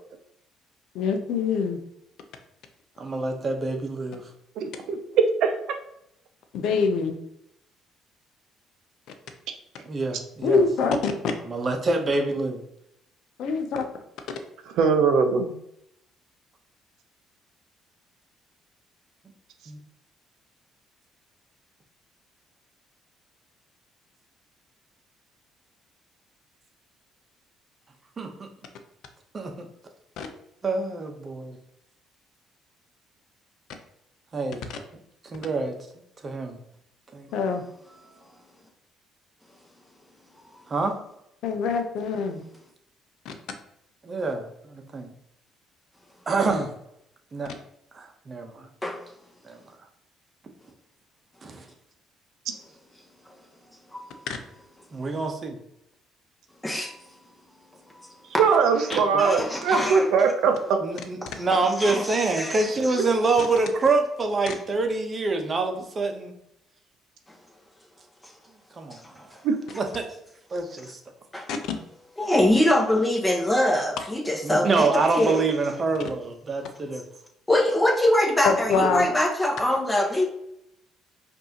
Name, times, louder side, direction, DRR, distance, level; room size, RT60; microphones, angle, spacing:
voice 1, 0.9-1.8 6.5-7.2 10.4-11.1 13.4-13.9 30.2-30.3 37.3-37.6 41.4-42.4 43.2-43.3 63.4-63.5 64.5-64.6 71.5-71.6 78.4-79.1, left 4 dB, 70° left, 7 dB, 0.6 m, -24 dB
voice 2, 3.0-4.2 9.8-10.6 11.5-12.6 19.7-19.8 28.2-28.5 29.3-29.7 30.6-31.6 34.3-34.6 35.2-35.8 36.2-36.6 37.1-37.3 40.7-41.0 44.0-44.5 44.7-45.1 46.3-46.7 47.3-47.5 47.9-48.7 49.4-49.6 51.4-51.6 54.9-55.6 59.1-59.2 60.8-66.3 68.8-69.0 69.7-70.1 70.5-70.9 74.4-77.0, right 3 dB, 40° right, 4 dB, 0.8 m, -26 dB
voice 3, 4.6-5.8 14.8-15.5 58.4-60.8 69.4-69.6, right 5 dB, 75° right, 6 dB, 0.6 m, -21 dB
voice 4, 56.6-57.0 58.9-60.1 61.8-62.6 62.9-63.0 68.9-69.3 71.3-71.5 72.2-75.4 77.5-80.3, left 1 dB, 15° left, 0 dB, 1.1 m, -23 dB
5.3 x 2.7 x 2.9 m, 0.77 s
supercardioid pair, 65°, 0 cm